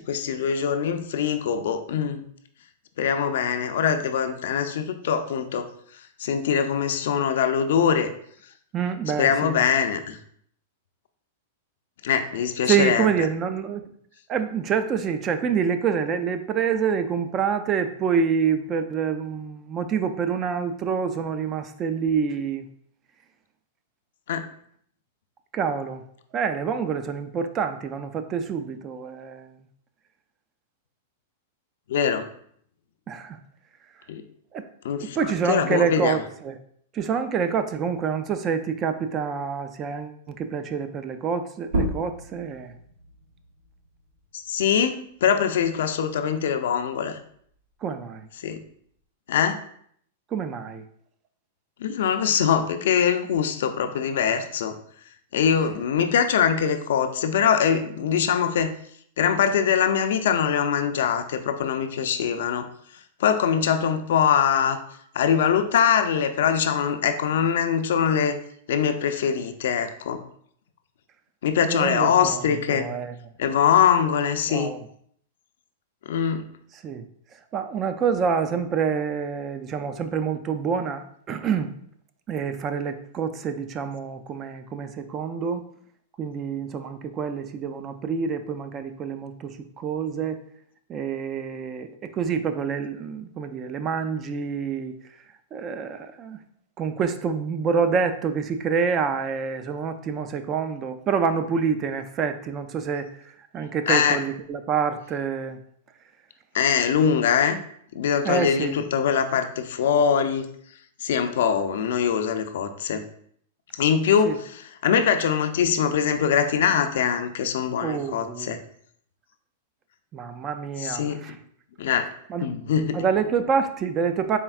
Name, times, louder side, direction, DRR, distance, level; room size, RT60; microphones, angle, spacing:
voice 1, 0.1-2.2 3.0-5.7 6.2-8.1 9.2-10.2 12.0-13.3 24.3-24.5 31.9-32.3 34.1-34.2 34.8-36.2 44.3-47.2 48.3-48.6 49.3-49.6 51.8-54.7 55.3-58.7 59.2-62.7 63.2-64.8 65.1-68.4 68.7-70.2 71.4-72.9 73.4-74.7 76.1-76.5 103.9-104.3 106.5-107.6 107.9-110.5 111.0-113.0 113.8-118.6 120.8-121.2 121.8-122.0 122.4-123.1, left 7 dB, 70° left, 8 dB, 0.4 m, -23 dB
voice 2, 8.7-9.6 12.7-13.9 14.3-22.7 25.5-26.0 26.3-29.5 33.1-33.4 34.5-34.6 35.0-36.6 36.9-42.7 47.8-48.3 50.3-50.9 71.6-73.2 74.5-74.8 76.8-77.1 77.5-81.7 82.3-85.6 86.2-90.4 90.9-94.9 95.5-96.4 96.8-105.6 108.2-108.8 114.2-114.4 117.8-118.6 120.1-121.3 122.3-122.5 122.9-124.4, right 6 dB, 30° right, 9 dB, 0.3 m, -27 dB
sound 1, 41.6-46.8 47.2-49.0, right 2 dB, 85° right, 0.8 m, -34 dB
4.3 x 3.4 x 2.3 m, 0.64 s
hypercardioid pair, 135°, 0 cm